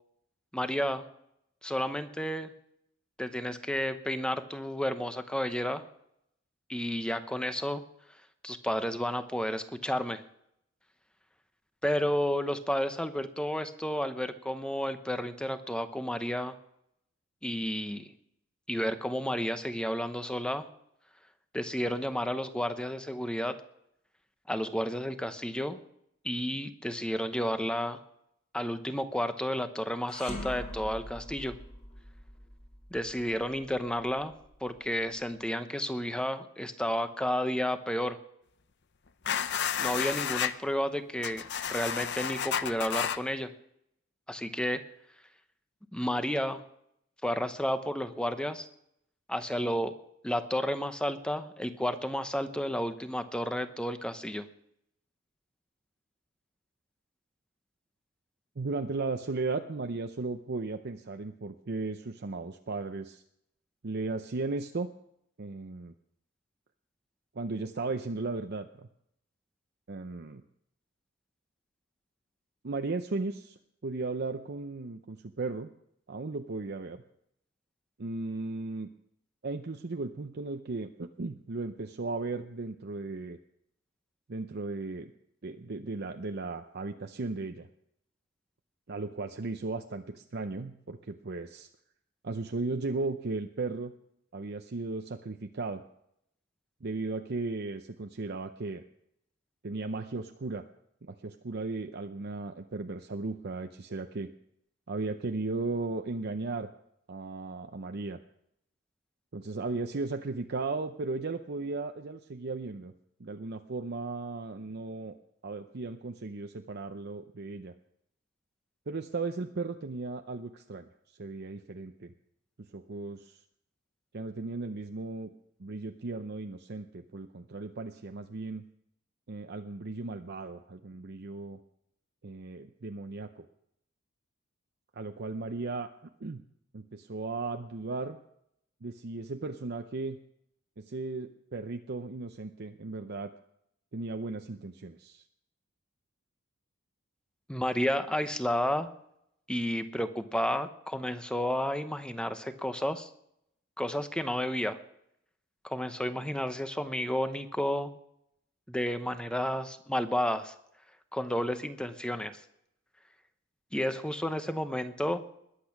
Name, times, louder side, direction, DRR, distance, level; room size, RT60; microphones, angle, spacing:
voice 1, 0.5-1.1 1.6-2.5 3.2-5.8 6.7-7.8 8.4-10.2 11.8-16.6 17.4-18.1 18.7-20.7 21.5-23.6 24.5-25.8 26.2-28.0 28.5-31.6 32.9-34.3 34.6-38.2 39.8-43.5 44.3-44.8 45.9-46.6 47.2-48.7 49.3-49.9 50.2-54.4 147.5-148.9 149.5-153.1 153.8-154.8 155.6-157.9 158.7-160.5 161.1-162.4 163.7-165.2, equal, 5° left, 9 dB, 0.9 m, -31 dB
sound 1, 30.1-35.3, left 1 dB, 35° left, 3.4 m, -44 dB
sound 2, 39.3-40.5 41.2-43.2, left 8 dB, 60° left, 0.7 m, -31 dB
voice 2, 58.6-63.2 63.8-64.9 65.4-65.9 67.3-68.9 69.9-70.4 72.6-73.5 73.8-75.7 76.1-77.0 78.0-78.9 79.4-83.4 84.3-85.1 85.4-87.7 88.9-91.7 92.2-93.9 94.3-95.8 96.8-98.8 99.6-100.6 101.0-104.3 104.9-106.7 107.1-108.2 109.3-112.9 113.2-115.1 115.4-117.7 118.9-120.9 121.2-122.1 122.7-123.4 124.1-125.3 125.6-128.6 129.3-131.6 132.2-133.5 134.9-135.9 136.2-136.4 136.7-138.2 138.8-140.2 140.8-143.3 143.9-145.2, right 3 dB, 55° right, 6 dB, 0.7 m, -36 dB
20.5 x 8.5 x 5.9 m, 0.75 s
head